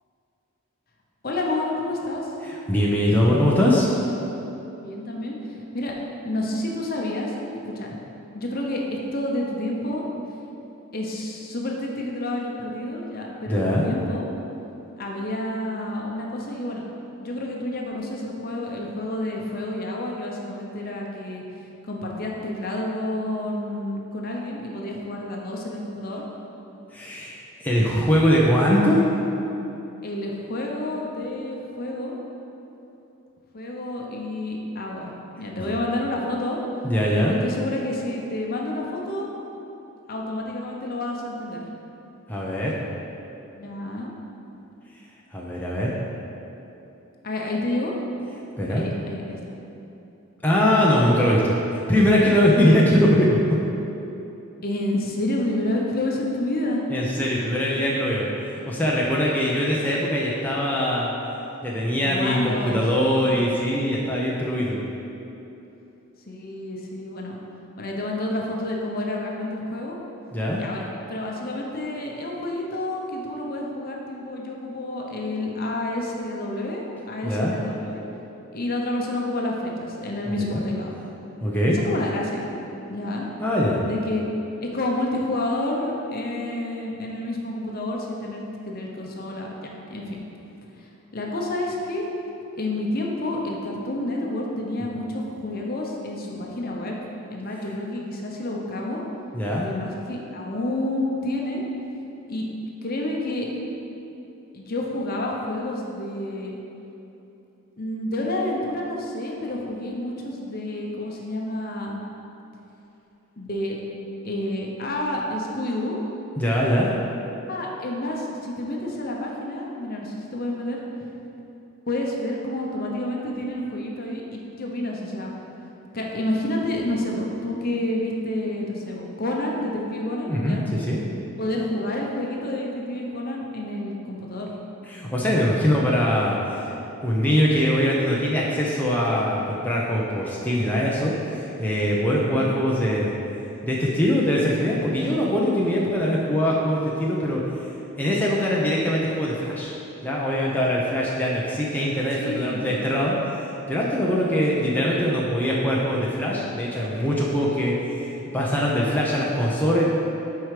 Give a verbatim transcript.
Hola amor, ¿cómo estás? Bienvenido, amor, ¿cómo estás? Bien también. Mira, no sé si tú sabías, pucha, yo creo que esto de tu tiempo es súper triste que te lo hayas perdido ya, pero en mi Ya. tiempo había una cosa que, bueno, yo creo que tú ya conoces el juego, el juego de fuego y agua, que básicamente era que compartías teclado con, con alguien y podías jugar de a dos en el computador. ¿El juego de cuánto? El juego de fuego, fuego y agua. Mira, te voy a mandar una foto Ya, pero ya. estoy segura que si te mando una foto, automáticamente lo vas a entender. A ver, Ya. a ver, a ver. Ahí, ahí te digo. Espera. Ahí, ahí, ahí está. Ah, no, nunca lo he visto. Primera que lo primera que lo veo. ¿En serio? ¿Primera vez que lo ves en tu vida? En serio, primera día que lo veo. O sea, recuerda que yo en esa época ya estaba, ya tenía mi Wow. computador y sí, ya estaba bien instruido. Sí, sí, bueno. Bueno, ahí te mando otra foto de cómo era realmente el juego. Ya, ¿Ya? bueno, pero básicamente es un jueguito que tú lo puedes jugar tipo, yo ocupo el A S W, ya, A S W, y la otra persona ocupa las flechas en el mismo ya. teclado. Ok. Esa es como la gracia, ¿ya? Ah, ya. De que es como multijugador eh, en el mismo computador sin tener que tener consola, ya, en fin. La cosa es que en mi tiempo el Cartoon Network tenía muchos juegos en su página web. Es más, yo creo que quizás si lo buscamos, lo Ya. que pasa es que aún tiene, y créeme que yo jugaba juegos de... mm, de una aventura, no sé, pero jugué muchos de, ¿cómo se llama? De... eh, ah, Scooby-Doo. Ya, ya. Ah, es más, si te metes a la página, mira, no sé si te puedes meter, puedes ver cómo automáticamente tiene el jueguito ahí y qué opinas. O sea, ca- imagínate, no sé, po, tú que viste, no sé, po, Conan, Detective Conan, Ujú, ¿ya? sí, sí. Poder jugar el jueguito de Detective Conan en el computador. O sea, me imagino para un niño que obviamente no tiene acceso a comprar juegos por Steam ni nada de eso, eh, poder jugar juegos de, de este estilo debe ser genial, porque yo me acuerdo que en mi época también jugaba juegos de este estilo, pero en esa época eran directamente juegos de Flash. ¿Ya? Obviamente ahora el Flash ya no existe, Internet está totalmente Sí, desterrado, pero antes me acuerdo que literalmente no podía jugar juegos de Flash, de hecho hay muchos juegos que pasaron del Flash a las consolas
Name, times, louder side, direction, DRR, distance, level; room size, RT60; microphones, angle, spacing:
voice 1, 1.2-2.3 4.8-5.9 6.2-7.3 7.6-7.9 8.3-10.0 10.9-14.2 15.0-16.9 17.2-21.4 21.8-26.2 30.0-32.1 33.5-35.1 35.4-36.6 37.2-39.3 40.1-41.6 43.5-44.1 47.2-47.9 48.7-49.4 54.6-56.8 62.0-63.3 66.3-67.4 67.8-70.0 70.6-78.0 78.5-80.9 81.7-82.5 82.9-83.3 83.8-84.2 84.7-90.2 90.7-92.0 92.6-97.0 97.3-99.0 99.5-101.6 102.3-102.5 102.8-103.5 104.5-106.6 107.8-112.0 113.4-113.8 114.2-116.0 117.5-120.8 121.9-125.3 125.9-130.7 131.4-134.5 142.3-142.6 152.2-152.6 154.5-155.0, left 1 dB, 45° left, -1 dB, 0.9 m, -29 dB
voice 2, 2.4-3.9 13.5-13.9 26.9-29.0 35.6-35.7 36.8-37.3 42.3-42.7 45.3-45.9 48.6-48.8 50.4-51.4 51.7-53.4 56.9-61.1 61.6-64.8 70.3-70.6 77.2-77.5 80.4-80.6 81.4-81.8 83.4-83.8 99.3-99.7 116.4-116.9 130.3-131.0 134.9-136.7 137.0-143.1 143.6-147.4 148.0-149.7 150.0-153.2 153.7-159.9, equal, 10° left, -5 dB, 0.7 m, -22 dB
7.8 x 4.8 x 4.9 m, 2.9 s
head